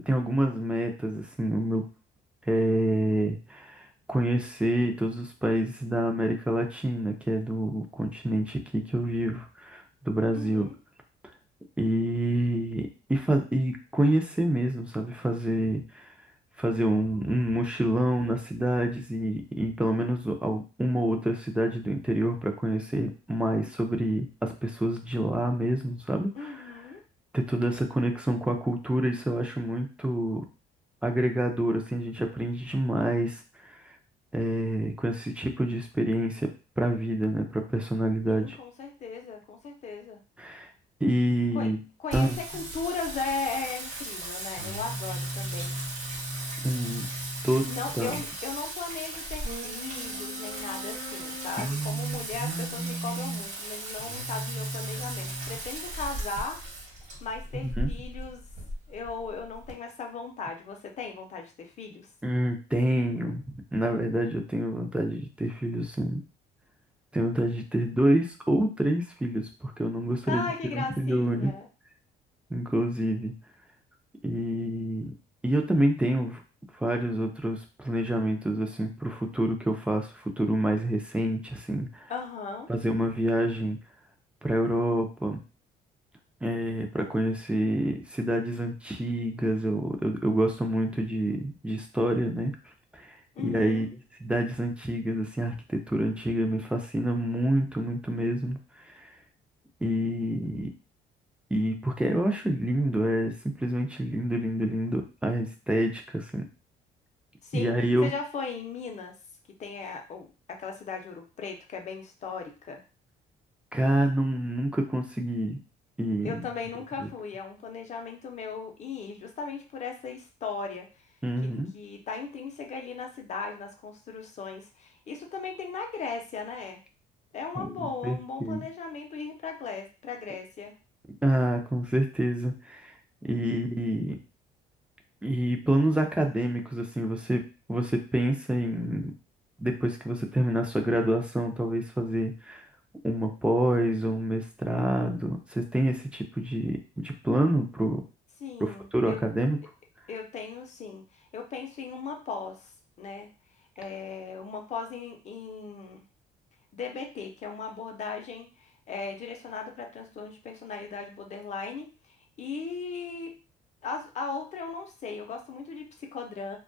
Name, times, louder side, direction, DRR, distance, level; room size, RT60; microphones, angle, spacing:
voice 1, 0.1-1.8 2.5-10.7 11.8-16.1 16.6-26.7 27.3-30.4 31.0-33.7 34.3-36.5 36.8-38.6 40.4-40.7 41.0-41.8 42.1-42.4 46.6-47.0 47.4-47.7 48.0-48.2 51.6-52.2 57.6-57.9 62.2-63.4 63.7-66.2 67.1-71.5 72.5-73.3 74.2-75.1 75.4-76.4 76.7-82.1 82.7-83.8 84.4-85.4 86.4-92.5 92.9-93.1 93.4-93.9 94.2-98.6 98.9-99.1 99.8-100.7 101.5-103.3 103.6-106.4 107.5-108.1 113.7-115.6 116.0-116.4 117.0-117.1 121.2-121.7 127.6-128.6 131.2-132.9 133.2-134.1 135.2-137.4 137.7-139.1 139.6-142.6 143.0-146.8 147.0-148.0 148.6-149.6, right 1 dB, 5° right, 3 dB, 0.4 m, -27 dB
voice 2, 10.3-10.8 26.3-27.0 38.2-40.2 41.5-41.7 42.0-45.8 47.7-56.7 57.2-58.4 58.9-62.1 70.3-71.7 82.1-82.7 93.4-93.9 107.4-107.7 108.0-109.1 109.6-112.8 116.2-120.9 121.7-126.8 127.3-130.7 148.4-149.2 150.1-152.7 153.0-153.3 153.8-156.0 156.7-161.9 162.4-163.4 163.8-166.6, left 5 dB, 45° left, 3 dB, 0.6 m, -37 dB
Singing, 42.1-59.7, right 1 dB, 45° right, 0.9 m, -35 dB
2.2 x 2.1 x 2.5 m, 0.33 s
cardioid pair, 110°, 17 cm